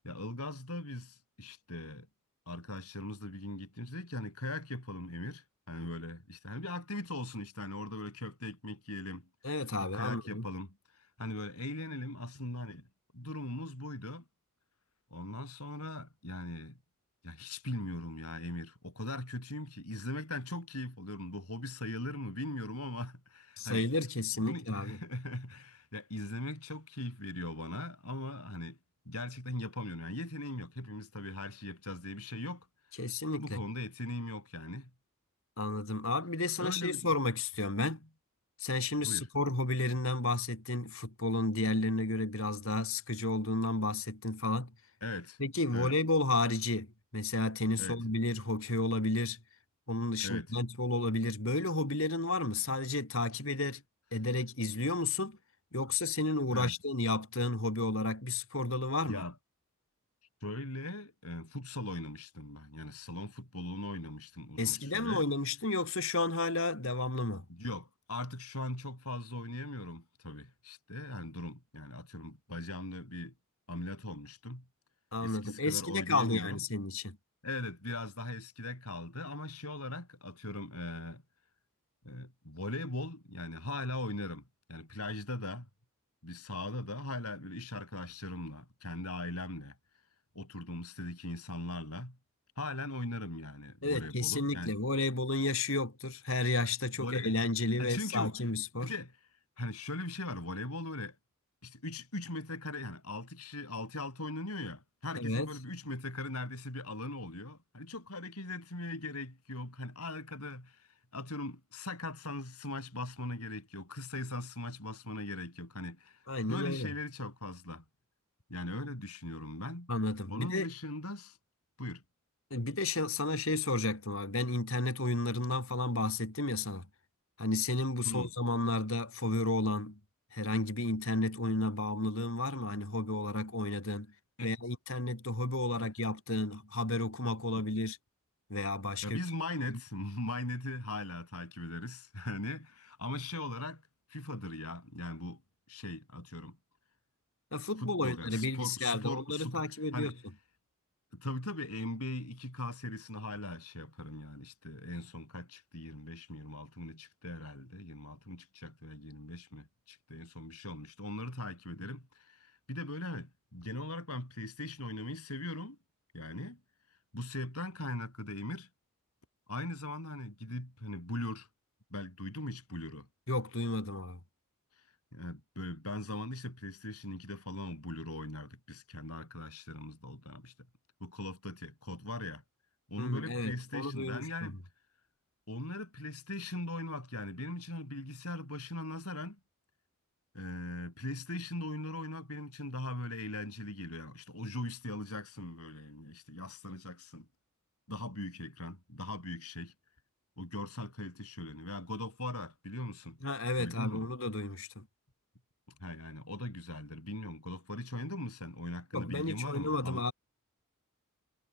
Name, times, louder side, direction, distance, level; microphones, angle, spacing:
voice 1, 0.0-2.1 2.5-9.3 9.8-10.7 10.9-12.9 13.1-14.2 15.1-16.8 17.2-23.9 24.3-28.8 29.1-32.7 33.4-34.9 36.6-37.0 39.0-39.3 45.0-45.4 45.7-45.9 47.8-48.0 50.2-50.5 56.5-56.8 59.0-59.4 60.4-65.3 67.5-73.3 73.7-74.7 75.2-76.6 77.4-81.2 82.0-84.4 84.7-85.7 86.2-89.8 90.4-92.2 92.6-94.8 97.0-97.3 97.8-98.3 98.8-99.1 99.6-101.2 101.6-117.8 118.5-119.9 120.3-121.4 121.8-122.0 128.1-128.3 134.4-134.5 135.8-135.9 137.6-137.7 139.0-143.8 144.1-145.4 145.7-146.6 147.8-149.6 149.9-150.1 151.1-165.8 166.1-166.6 167.1-168.7 169.5-171.5 171.9-173.1 175.1-180.5 181.0-182.4 182.9-184.6 185.5-189.4 190.3-197.3 197.9-199.7 200.4-203.2 203.6-204.1 205.7-210.0, left 2 dB, 85° left, 6.9 m, -40 dB
voice 2, 9.4-10.5 23.6-25.0 33.0-33.6 35.6-38.1 38.6-44.7 45.4-46.9 47.1-49.4 49.9-53.8 54.1-55.4 55.7-59.2 64.6-67.5 75.1-77.2 93.8-98.9 105.2-105.5 116.3-116.9 119.9-120.7 122.5-126.9 127.4-130.0 130.3-134.1 134.4-138.0 138.5-139.2 139.7-139.8 147.5-150.1 173.3-174.2 183.0-184.5 203.2-204.9 208.9-210.1, left 2 dB, 65° left, 3.3 m, -32 dB
head